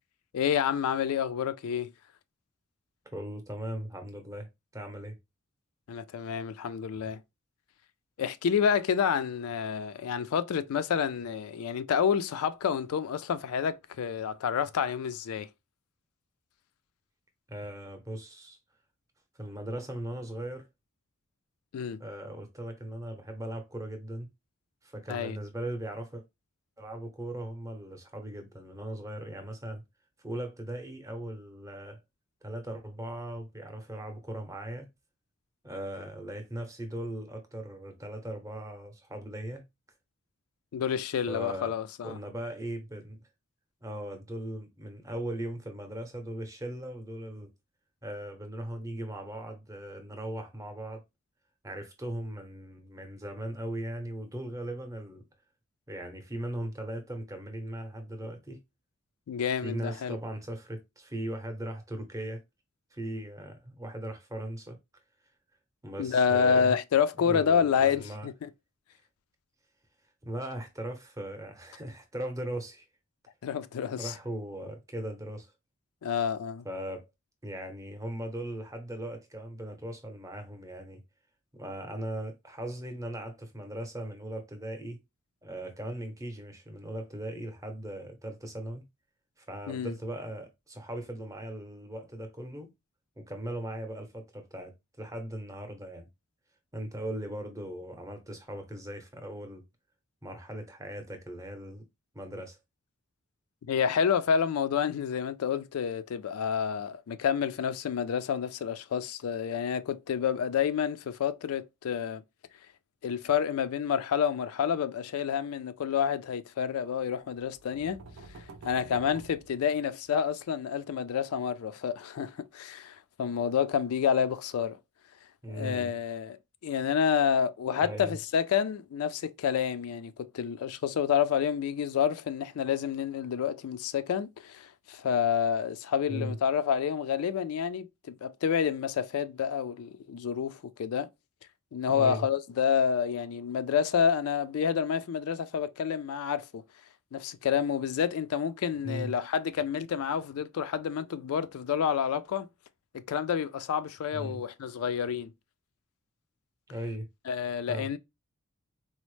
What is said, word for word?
ايه يا عم، عامل ايه؟ اخبارك ايه؟ كله تمام الحمد لله، تعمل ايه؟ انا تمام الحمد لله. احكي لي بقى كده عن آه، يعني فترة مثلا، آه، يعني انت اول صحاب كونتهم اصلا في حياتك، آه، اتعرفت عليهم ازاي؟ آه بص، في المدرسة من وانا صغير. امم. آه قلت لك ان انا بحب العب كورة جدا. فكان اي. بالنسبة لي اللي بيعرفوا يلعبوا كورة هم اللي صحابي جدا من وانا صغير، يعني مثلا في اولى ابتدائي اول آه تلاتة اربعة بيعرفوا يلعبوا كورة معايا. آه لقيت نفسي دول اكتر تلاتة اربعة صحاب ليا. دول الشلة بقى خلاص، فكنا اه. بقى ايه بن... اه دول من أول يوم في المدرسة، دول الشلة ودول ال... آه بنروح ونيجي مع بعض، آه نروح مع بعض. عرفتهم من من زمان قوي يعني، ودول غالبا ال... يعني في منهم ثلاثة مكملين معايا لحد دلوقتي. في جامد، ده ناس حلو. طبعا سافرت، في واحد راح تركيا، في آه واحد راح فرنسا. ده بس آه احتراف كورة ده ولا عادي؟ ولما لا احتراف آه احتراف دراسي. احتراف دراسي. راحوا كده دراسة. اه، اه. ف يعني هم دول لحد دلوقتي كمان بنتواصل معاهم يعني. انا حظي ان انا قعدت في مدرسة من اولى ابتدائي، آه كمان من كيجي، مش من اولى ابتدائي لحد تالتة ثانوي. امم. ففضلت بقى صحابي فضلوا معايا الوقت ده كله، وكملوا معايا بقى الفترة بتاعت لحد النهاردة يعني. انت قول لي برضو، عملت صحابك ازاي في اول مرحلة حياتك اللي هي المدرسة؟ هي حلوة فعلا، موضوع ان زي ما انت قلت تبقى مكمل في نفس المدرسة ونفس الاشخاص. يعني انا كنت ببقى دايما في فترة الفرق ما بين مرحلة ومرحلة، ببقى شايل هم ان كل واحد هيتفرق بقى ويروح مدرسة تانية. انا كمان في ابتدائي نفسها اصلا نقلت مدرسة مرة ف... فالموضوع كان بيجي عليا بخسارة. امم. آه يعني انا وحتى في ايوه. السكن نفس الكلام، يعني كنت الاشخاص اللي بتعرف عليهم بيجي ظرف ان احنا لازم ننقل دلوقتي من السكن. فاصحابي اللي متعرف عليهم غالبا يعني بتبقى بتبعد المسافات بقى والظروف وكده، ان هو ايوه. خلاص ده. يعني المدرسة انا بيهدر معايا في المدرسة فبتكلم معاه عارفه. نفس الكلام، وبالذات انت ممكن لو امم. حد كملت معاه وفضلتوا لحد ما انتوا كبار تفضلوا على علاقة. الكلام ده بيبقى صعب شوية امم. واحنا صغيرين. ايوه. آه فاهم. لان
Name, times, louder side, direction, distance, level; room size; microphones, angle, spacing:
voice 1, 0.3-1.9 5.9-7.2 8.2-15.5 21.7-22.0 25.1-25.4 40.7-42.2 59.3-60.2 66.0-68.5 73.4-74.1 76.0-76.6 89.7-89.9 103.7-112.2 113.0-118.0 118.4-124.8 125.5-126.4 126.6-141.1 141.7-146.6 147.1-152.5 152.9-155.3 157.3-158.0, left 7 dB, 85° left, 0.3 m, -29 dB
voice 2, 3.1-4.5 4.7-5.1 17.5-18.6 19.4-20.7 22.0-24.3 24.8-26.2 26.8-29.8 30.2-32.0 32.4-34.9 35.6-39.6 41.3-41.7 42.0-43.2 43.8-47.5 48.0-51.0 51.6-55.2 55.9-58.6 59.5-62.4 62.9-64.8 65.8-66.8 67.2-68.3 70.2-72.9 73.9-75.5 76.6-77.1 77.4-81.0 81.5-85.0 85.4-88.8 89.4-92.7 93.2-96.1 96.7-99.6 100.2-101.9 102.1-102.6 125.4-125.9 127.8-128.2 136.1-136.4 141.9-142.2 148.8-149.1 154.1-154.4 156.7-157.1 157.7-157.9, right 1 dB, 15° right, 0.6 m, -38 dB
sound 1, 117.4-120.3, right 3 dB, 75° right, 0.5 m, -48 dB
4.0 x 2.0 x 3.1 m
head